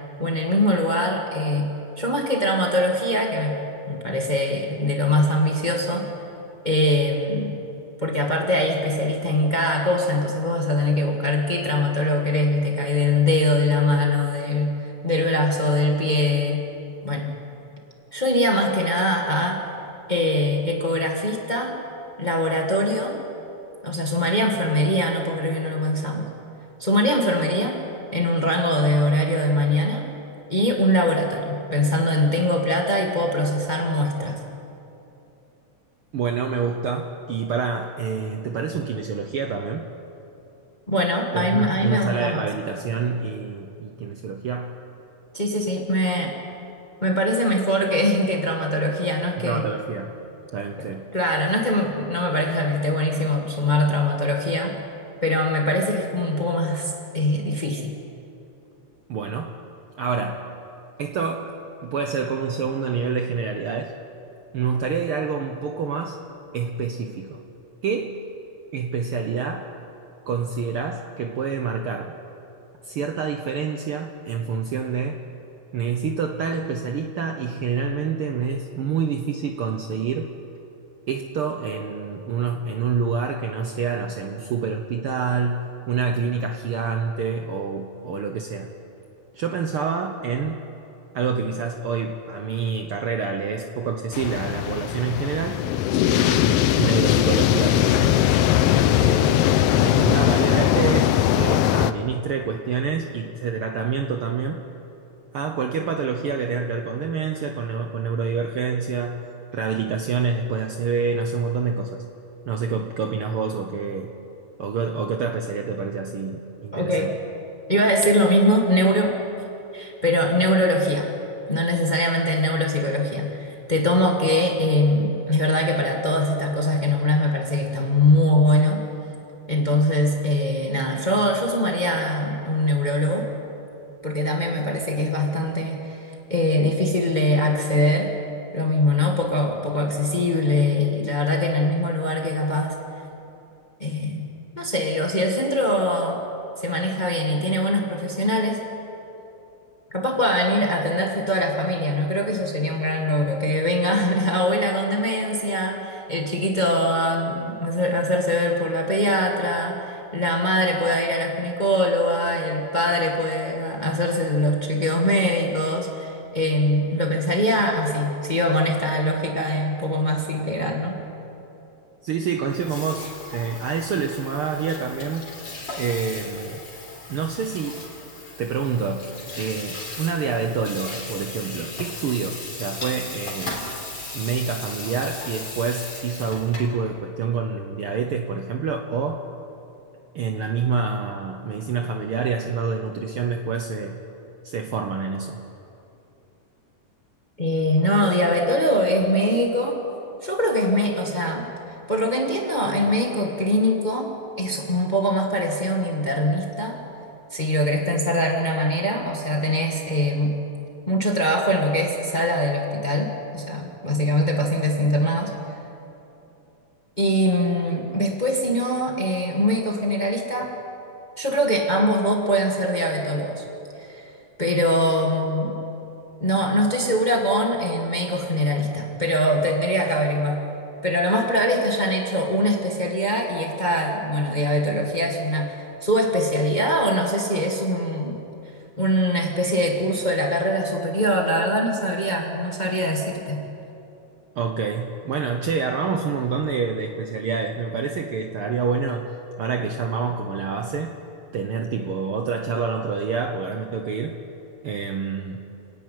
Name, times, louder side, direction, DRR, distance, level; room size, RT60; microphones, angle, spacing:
voice 1, 0.2-1.7 2.0-3.6 3.8-6.1 6.6-7.5 8.0-14.7 15.0-16.6 17.0-17.3 18.1-19.6 20.1-21.7 22.2-23.2 23.8-26.3 26.8-27.8 28.1-30.0 30.5-34.4 40.9-42.4 45.3-46.3 47.0-49.6 51.1-54.7 55.2-57.9 116.7-117.1 117.7-119.2 119.7-121.1 121.5-128.8 129.5-133.3 134.0-138.2 138.5-142.8 143.8-144.2 144.6-146.2 146.6-148.6 149.9-171.0 197.4-199.8 200.2-201.5 201.9-206.8 207.3-210.4 210.9-215.3 217.0-220.5 221.2-223.4 223.8-224.1 224.4-225.6 226.2-230.4 230.8-238.2 238.8-243.4, left 1 dB, 20° left, 1 dB, 1.3 m, -22 dB
voice 2, 36.1-39.9 41.3-44.8 49.4-50.2 50.5-51.1 59.1-59.6 60.0-60.5 61.0-61.6 61.8-64.0 64.5-66.2 66.5-67.4 67.8-68.3 68.7-69.8 70.3-72.2 72.8-75.2 75.7-80.3 81.1-88.7 89.3-90.6 91.1-95.6 96.0-98.3 99.0-104.6 105.3-109.2 109.5-112.0 112.5-114.1 114.6-117.1 172.0-175.3 175.8-176.6 177.1-177.8 178.4-183.6 184.1-189.3 190.1-194.0 194.4-195.4 244.4-249.1 249.4-251.0 251.3-254.2 254.6-255.4, right 5 dB, 65° right, 4 dB, 1.4 m, -27 dB
sound 1, 94.1-101.9, left 12 dB, 75° left, 1.4 m, -19 dB
Water tap faucet / Sink (filling or washing), 172.4-186.8, left 2 dB, 50° left, 4.3 m, -37 dB
30.0 x 10.5 x 9.3 m, 2.9 s
omnidirectional pair, 3.3 m